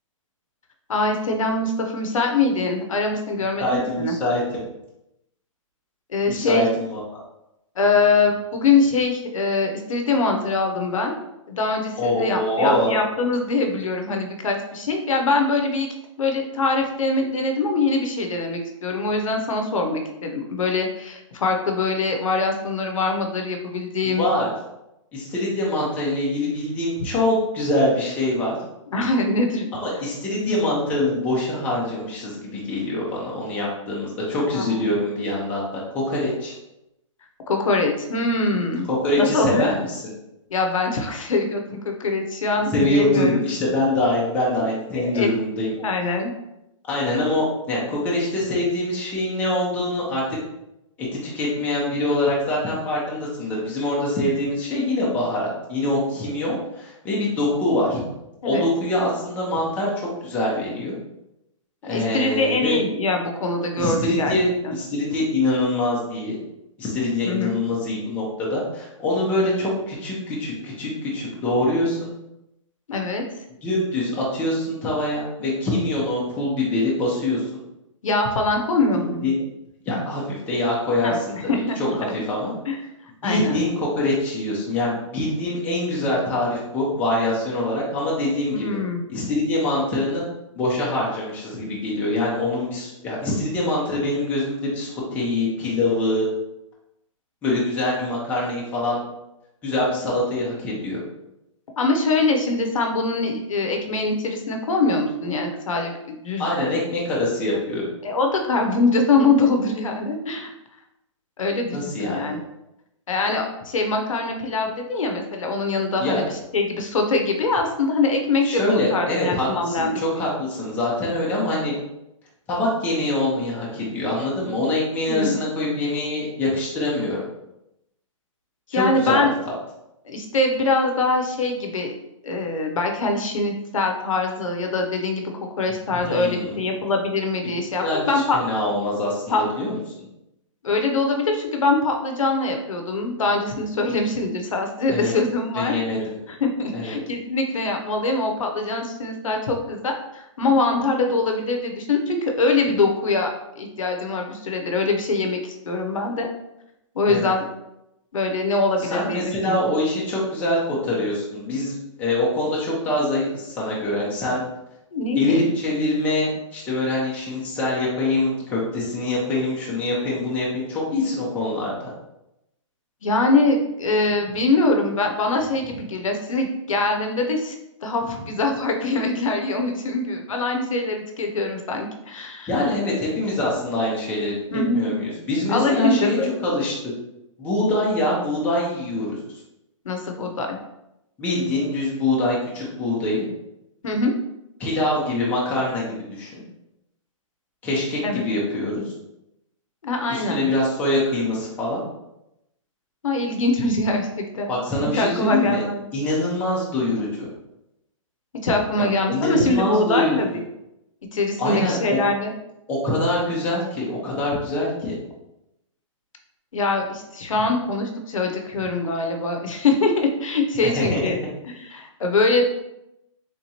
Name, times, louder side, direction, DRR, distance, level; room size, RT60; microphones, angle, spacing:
voice 1, 0.9-4.1 6.1-6.7 7.8-11.1 11.5-15.9 16.2-24.2 28.9-29.7 34.5-34.9 37.5-38.9 39.1-39.7 40.5-43.4 44.6-44.7 44.9-45.3 45.8-46.3 58.4-58.6 61.9-64.3 64.6-64.7 67.2-67.5 72.9-73.2 78.0-79.3 81.0-81.9 82.7-82.8 83.2-83.6 88.5-89.0 101.8-106.4 108.0-110.5 111.4-112.4 113.1-120.2 125.1-125.4 128.7-129.3 130.1-131.9 132.2-135.2 135.6-138.4 139.3-139.4 140.6-145.8 146.3-153.3 153.6-156.3 156.9-157.5 158.1-159.6 164.9-165.4 173.0-177.5 177.8-182.5 184.5-184.9 185.5-186.3 189.8-190.6 193.8-194.1 198.0-198.3 199.8-200.5 203.0-204.1 204.3-204.5 204.8-205.8 208.4-210.4 211.1-212.3 216.5-221.2 221.4-222.4, left 3 dB, 80° left, 3 dB, 0.7 m, -23 dB
voice 2, 3.6-4.6 6.3-7.2 12.0-12.9 24.0-24.5 25.1-28.6 29.8-35.6 35.9-36.5 38.9-40.0 42.7-45.7 46.9-50.2 51.0-58.0 58.4-60.9 61.8-62.8 63.8-66.4 66.8-72.1 73.6-77.4 78.9-79.4 79.9-81.4 82.1-82.5 83.2-88.7 89.1-90.2 90.6-96.3 97.4-99.0 99.6-101.0 106.4-107.8 111.7-112.2 116.0-116.2 118.4-121.7 122.5-127.2 128.7-129.2 135.9-136.5 137.8-139.8 144.9-145.1 145.6-146.1 146.7-146.9 157.1-157.3 158.8-164.4 165.1-171.9 182.5-184.3 184.7-186.7 187.4-189.2 191.2-193.3 194.6-195.8 196.1-196.4 197.6-198.8 200.1-201.8 204.5-205.6 205.9-207.3 208.8-210.2 211.4-212.0 212.7-214.9 220.8-221.3, left 1 dB, 10° left, -5 dB, 0.6 m, -24 dB
3.6 x 2.9 x 2.8 m, 0.87 s
hypercardioid pair, 160°, 17 cm